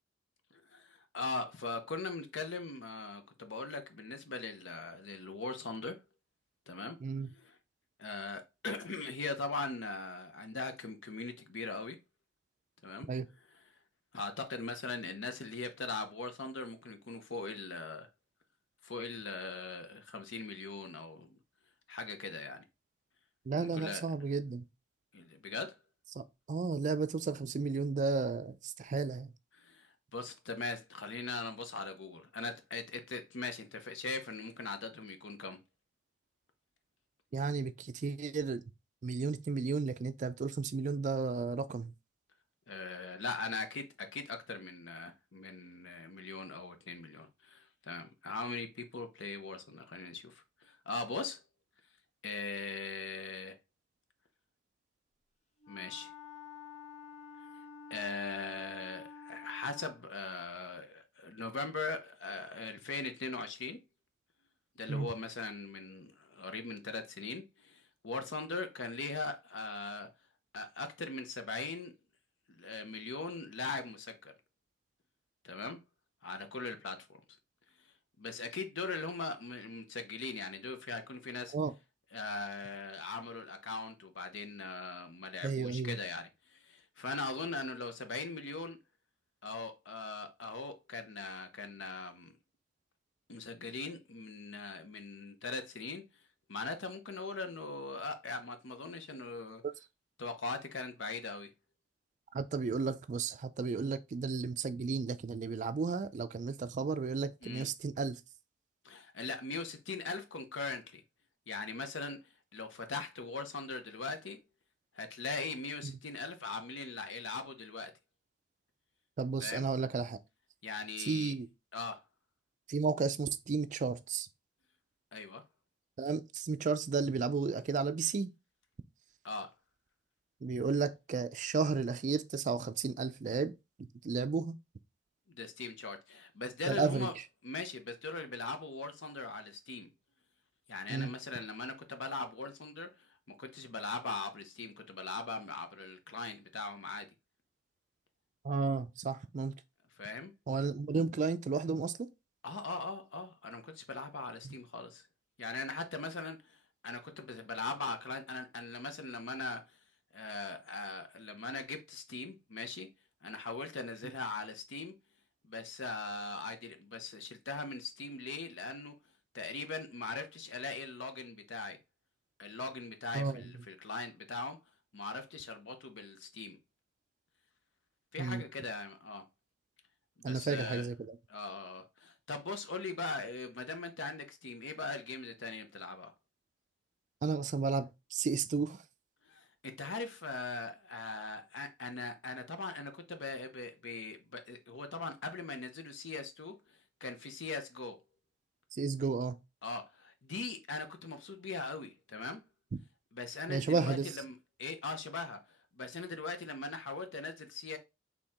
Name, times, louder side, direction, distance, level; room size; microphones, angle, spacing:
voice 1, 0.7-6.0 6.7-7.0 7.4-7.6 8.0-12.0 12.8-13.1 14.1-18.1 18.8-21.4 21.9-22.6 23.6-24.0 25.1-25.8 29.5-35.6 42.7-51.4 52.2-53.6 55.7-56.1 57.9-63.8 64.8-70.1 70.5-71.9 72.5-74.3 75.4-75.8 76.2-77.1 78.2-81.5 82.1-88.8 89.4-92.3 93.3-96.0 96.5-99.6 100.2-101.5 107.4-107.7 108.8-111.0 111.5-112.2 112.5-114.4 114.9-117.9 119.4-119.7 120.6-121.3 121.7-122.0 125.1-125.4 129.2-129.5 135.3-137.1 137.4-139.9 140.7-147.1 150.0-150.3 152.4-155.0 155.4-156.6 156.8-159.6 160.1-162.9 163.2-164.9 165.4-168.9 169.3-171.8 172.4-174.6 174.9-176.6 178.1-179.2 180.2-180.9 181.3-186.1 189.3-196.6 197.0-198.0 199.6-202.4 203.1-207.8, left 3 dB, 90° left, 0.7 m, -40 dB
voice 2, 7.0-7.3 13.1-13.3 23.5-24.6 26.1-29.3 37.3-38.6 39.0-41.9 64.9-65.1 81.5-81.7 85.4-86.0 99.6-99.7 102.3-108.2 115.8-115.9 119.2-120.2 121.0-121.5 122.7-124.3 126.0-128.3 130.4-133.5 133.8-134.6 136.7-137.1 140.9-141.1 148.4-149.5 150.5-152.1 154.4-154.5 173.1-173.4 178.2-178.4 180.2-181.2 187.2-188.8 198.7-199.4 202.7-202.8 203.5-204.1, right 4 dB, 40° right, 0.3 m, -33 dB
Wind instrument woodwind instrument, 55.6-60.0, left 6 dB, 40° left, 0.6 m, -50 dB
4.3 x 2.9 x 3.6 m
head